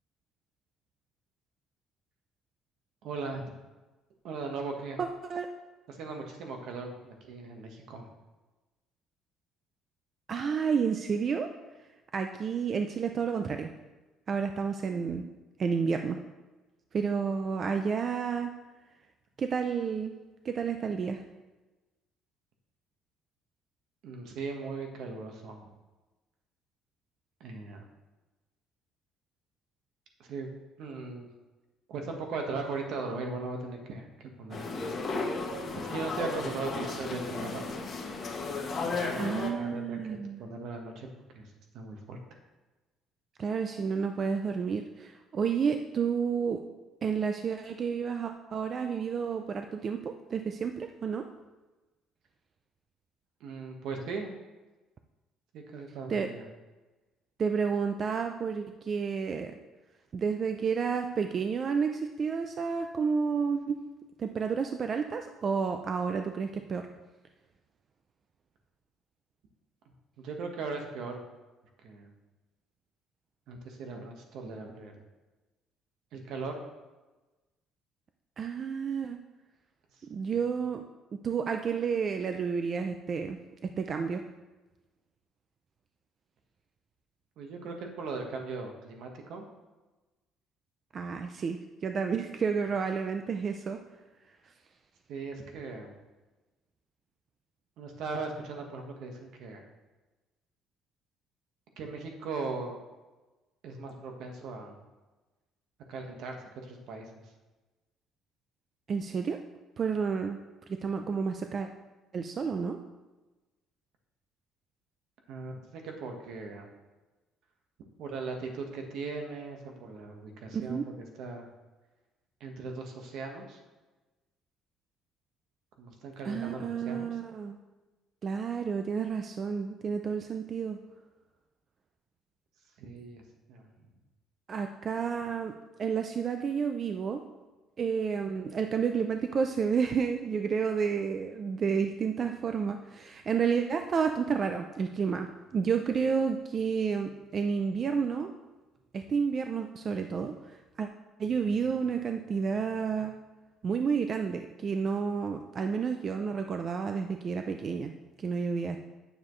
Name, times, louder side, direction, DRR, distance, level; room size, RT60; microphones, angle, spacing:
voice 1, 3.0-3.5 4.2-5.0 5.9-8.1 24.0-25.6 27.4-27.9 30.2-30.5 30.8-31.3 31.9-34.8 35.9-37.7 38.8-41.1 41.3-42.2 53.4-54.3 55.5-56.4 70.2-71.2 71.8-72.1 73.5-75.0 76.1-76.6 87.4-89.4 95.1-95.9 97.8-99.7 101.8-102.8 103.6-104.7 105.9-107.0 115.3-116.7 118.0-121.5 122.4-123.6 125.8-127.2 132.8-133.2 133.5-133.7, right 4 dB, 65° right, 3 dB, 1.4 m, -38 dB
voice 2, 5.0-5.5 10.3-11.5 12.1-13.7 14.3-15.2 15.6-16.2 16.9-18.5 19.4-20.1 20.4-21.2 39.1-40.4 43.4-46.6 47.0-51.2 56.1-56.3 57.4-59.6 60.1-63.8 64.2-66.9 78.4-79.2 80.0-80.8 81.2-84.2 90.9-93.8 108.9-109.4 109.8-110.4 110.7-111.7 112.1-112.8 120.5-120.8 126.2-127.6 128.2-130.8 134.5-135.5 135.8-137.2 137.8-148.3 148.9-150.9 151.2-153.1 153.6-157.9 158.2-158.8, right 6 dB, 35° right, 6 dB, 0.5 m, -30 dB
Port Bar, 34.5-39.5, left 3 dB, 35° left, 1.2 m, -34 dB
9.6 x 7.0 x 3.2 m, 1.2 s
cardioid pair, 135°, 0 cm